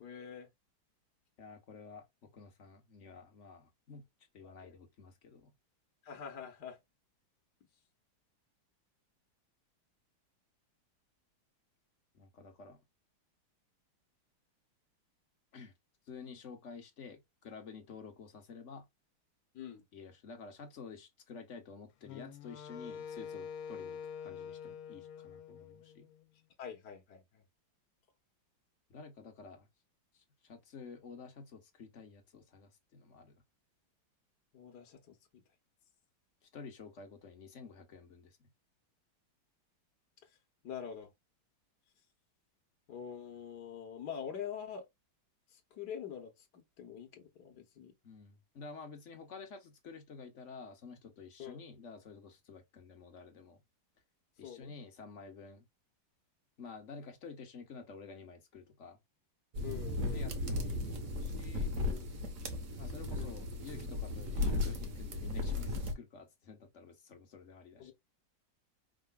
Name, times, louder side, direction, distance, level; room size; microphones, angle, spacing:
voice 1, 0.0-0.5 4.6-4.7 6.0-6.8 19.5-19.8 26.6-27.4 34.5-35.4 40.2-40.4 40.6-41.1 42.9-44.8 45.5-47.9 51.4-51.6 54.4-54.7 59.6-60.3 61.9-62.1 63.1-63.3 67.8-67.9, left 8 dB, 60° left, 1.5 m, -45 dB
voice 2, 1.4-4.0 4.3-5.5 12.1-12.8 15.5-15.7 16.1-18.9 19.9-26.1 28.9-29.7 30.1-33.4 36.4-38.5 48.0-53.6 54.4-55.7 56.6-59.0 60.1-61.8 62.8-67.9, left 5 dB, 45° left, 1.2 m, -51 dB
Wind instrument woodwind instrument, 22.0-26.3, left 7 dB, 90° left, 1.5 m, -46 dB
sound 1, 59.5-65.9, left 2 dB, 50° right, 1.3 m, -36 dB
5.0 x 3.8 x 2.3 m
omnidirectional pair, 2.2 m